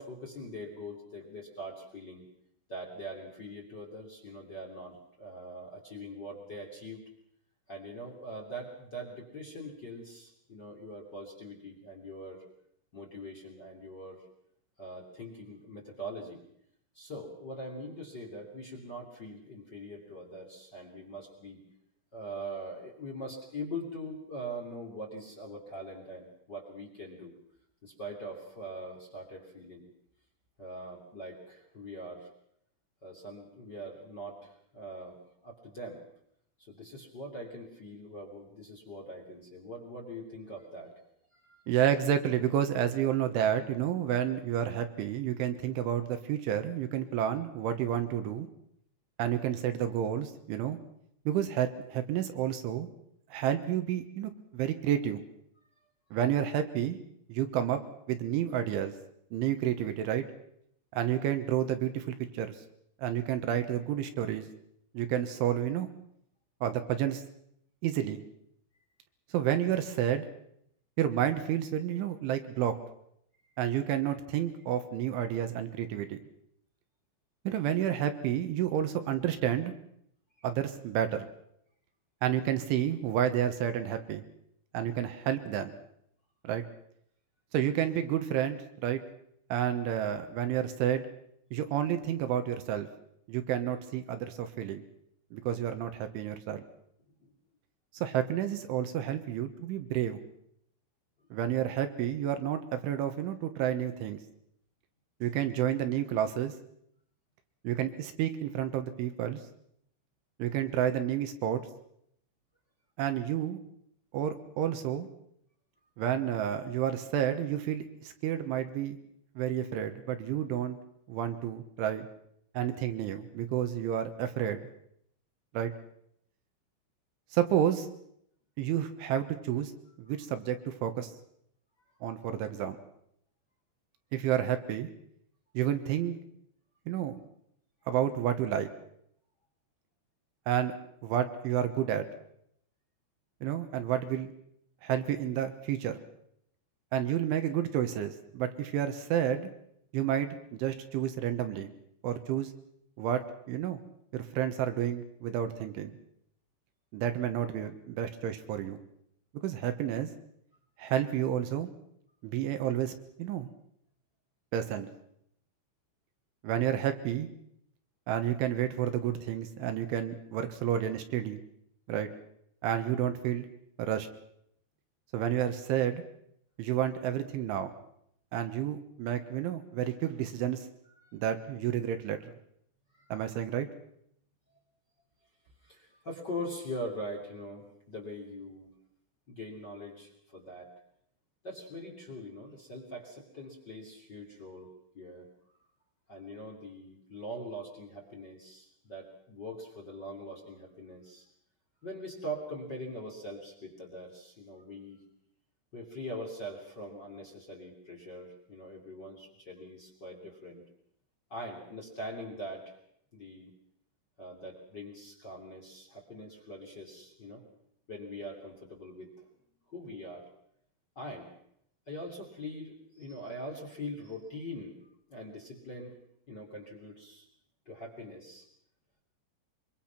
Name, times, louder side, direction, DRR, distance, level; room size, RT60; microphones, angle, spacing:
voice 1, 0.0-2.2 2.7-7.0 7.7-12.4 12.9-14.3 14.8-16.4 16.9-21.6 22.1-27.3 27.8-29.9 30.6-32.3 33.0-36.0 36.6-40.9 41.3-41.6 73.4-73.5 80.3-80.5 97.2-97.3 181.0-181.2 182.1-182.2 182.9-183.3 185.6-188.7 189.3-190.7 191.4-195.3 196.1-201.2 201.8-205.0 205.7-210.6 211.3-212.8 213.1-213.5 214.2-217.4 217.9-219.3 219.7-220.2 220.9-221.3 221.9-224.8 225.1-225.9 226.3-227.2 227.7-228.5, equal, 25° left, 0 dB, 2.8 m, -42 dB
voice 2, 41.7-48.5 49.2-50.8 51.3-52.9 53.3-55.2 56.1-57.0 57.3-57.8 58.1-58.9 59.3-60.3 60.9-62.5 63.0-64.5 65.0-65.9 66.6-67.2 67.8-68.2 69.3-70.3 71.0-72.8 73.6-76.2 77.5-79.7 80.4-81.3 82.2-84.2 84.7-85.8 86.4-86.6 87.5-89.0 89.5-91.1 91.5-92.9 93.3-94.8 95.3-96.6 97.9-100.2 101.3-104.2 105.2-106.5 107.7-109.4 110.4-111.6 113.0-113.6 114.1-115.1 116.0-119.0 119.4-120.8 121.1-122.1 122.6-124.6 125.5-125.7 127.3-127.9 128.6-129.7 130.0-131.1 132.0-132.8 134.1-134.9 135.6-136.2 136.9-137.2 137.9-138.7 140.5-140.7 141.0-142.1 143.4-144.3 144.8-146.0 146.9-149.5 149.9-151.7 152.0-152.5 153.0-153.8 154.1-156.0 156.9-158.8 159.4-160.1 160.8-161.7 162.2-162.9 163.2-163.5 164.5-164.9 166.4-167.3 168.1-171.4 171.9-172.1 172.6-173.5 173.8-174.1 175.1-176.0 176.6-177.7 178.3-180.7 181.1-182.2 183.1-183.7, right 10 dB, 75° right, 8 dB, 3.6 m, -30 dB
24.0 x 24.0 x 6.0 m, 0.71 s
omnidirectional pair, 5.8 m